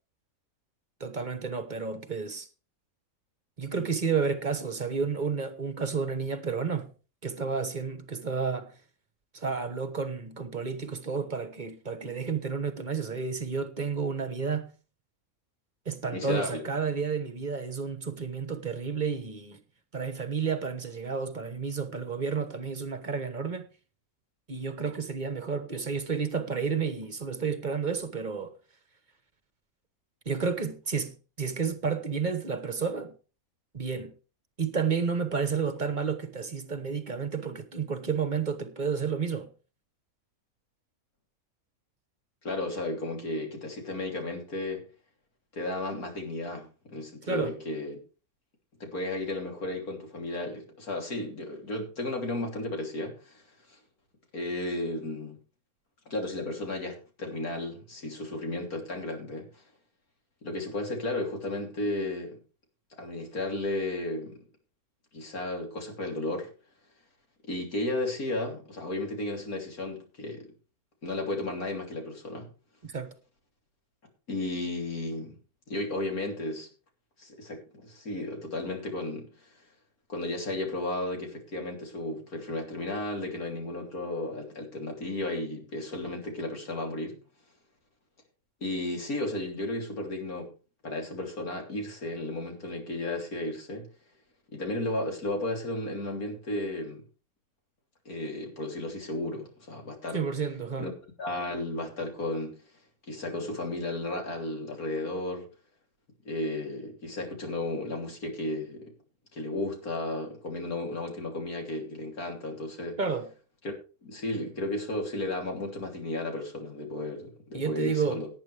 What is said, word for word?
totalmente no, pero pues yo creo que sí debe haber casos. Había un, una- un caso de una niña peruana que estaba haciendo, que estaba, o sea, habló con, con políticos, todo para que, para que le dejen tener una eutanasia. O sea, ella dice, yo tengo una vida espantosa, Miserable. cada día de mi vida es un sufrimiento terrible y para mi familia, para mis allegados, para mí mismo, para el gobierno también es una carga enorme. Y yo creo que sería mejor, pues, o sea, yo estoy lista para irme y solo estoy esperando eso, pero yo creo que si es, si es que es parte, viene desde la persona, bien. Y también no me parece algo tan malo que te asistan médicamente porque tú en cualquier momento te puedes hacer lo mismo. Claro, o sea, como que, que te asisten médicamente te da más, más dignidad, en el sentido de Claro, que te puedes ir a lo mejor ahí con tu familia. O sea, sí, yo, yo tengo una opinión bastante parecida. Eh, claro, si la persona ya es terminal, si su sufrimiento es tan grande, lo que se puede hacer, claro, es justamente administrarle quizá cosas para el dolor y que ella decida, o sea, obviamente tiene que ser una decisión que no la puede tomar nadie más que la persona. exacto. Y, y ob- obviamente es, es- exact- sí, totalmente con, cuando ya se haya probado de que efectivamente su enfermedad es terminal, de que no hay ninguna otra al- alternativa y es solamente que la persona va a morir. Y sí, o sea, yo, yo creo que es súper digno para esa persona irse en el momento en el que ella decida irse. Y también lo va, lo va a poder hacer en, en un ambiente, eh, por decirlo así, seguro. O sea, va a estar Cien por ciento, en un ajá. hospital, va a estar con, quizá con su familia al, al- alrededor, eh, quizá escuchando la música que, que le gusta, comiendo una, una última comida que, que le encanta. Entonces, Claro. creo, sí, creo que eso sí le da ma- mucho más dignidad a la persona de poder, de Y yo te poder irse cuando... digo,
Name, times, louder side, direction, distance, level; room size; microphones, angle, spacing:
voice 1, 1.0-2.5 3.6-6.9 7.2-8.7 9.3-14.7 15.9-19.6 19.9-23.7 24.5-28.5 30.2-33.1 33.7-34.1 34.6-39.5 47.3-47.6 72.8-73.1 100.1-100.9 113.0-113.3 117.5-118.2, right 5 dB, 35° right, 1.1 m, -31 dB
voice 2, 16.1-16.6 42.4-44.9 45.5-48.0 48.8-53.4 53.7-53.8 54.3-55.4 56.1-59.6 60.4-62.4 63.0-64.4 65.1-66.5 67.5-70.5 71.0-72.5 74.3-75.3 75.7-76.7 77.2-79.3 80.1-87.2 88.6-90.5 90.8-93.9 94.5-97.0 98.1-100.2 100.8-100.9 101.2-102.5 103.1-105.4 106.3-108.9 109.3-113.0 113.6-113.7 114.0-118.3, left 2 dB, 80° left, 3.7 m, -34 dB
18.0 x 9.1 x 3.3 m
omnidirectional pair, 1.5 m